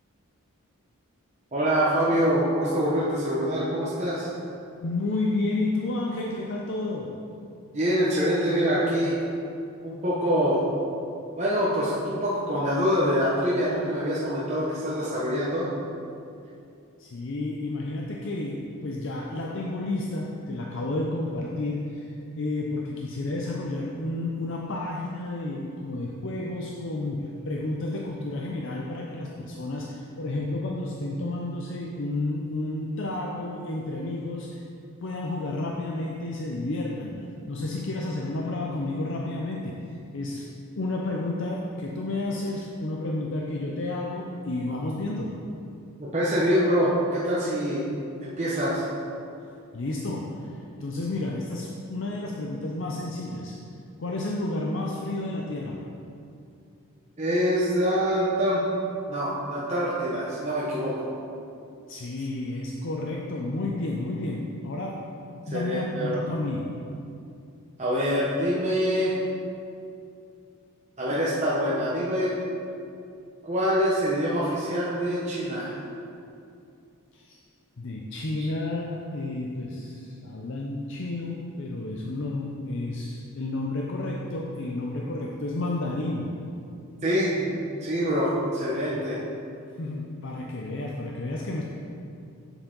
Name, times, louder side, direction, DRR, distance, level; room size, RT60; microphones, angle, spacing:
voice 1, 1.5-4.3 7.7-9.2 9.8-10.6 11.4-15.7 46.0-47.8 48.2-48.8 57.2-58.6 59.1-61.1 65.5-66.2 67.8-69.1 71.0-72.3 73.4-75.8 78.4-78.5 87.0-87.5 87.8-89.2, equal, 30° right, -7 dB, 0.9 m, -25 dB
voice 2, 4.8-7.3 17.0-34.6 35.0-40.5 40.8-45.4 49.4-53.6 54.0-56.0 61.9-66.9 77.1-77.4 77.8-86.4 88.9-89.2 89.8-91.6, left 2 dB, 55° left, -1 dB, 0.6 m, -31 dB
7.9 x 7.1 x 3.9 m, 2.5 s
head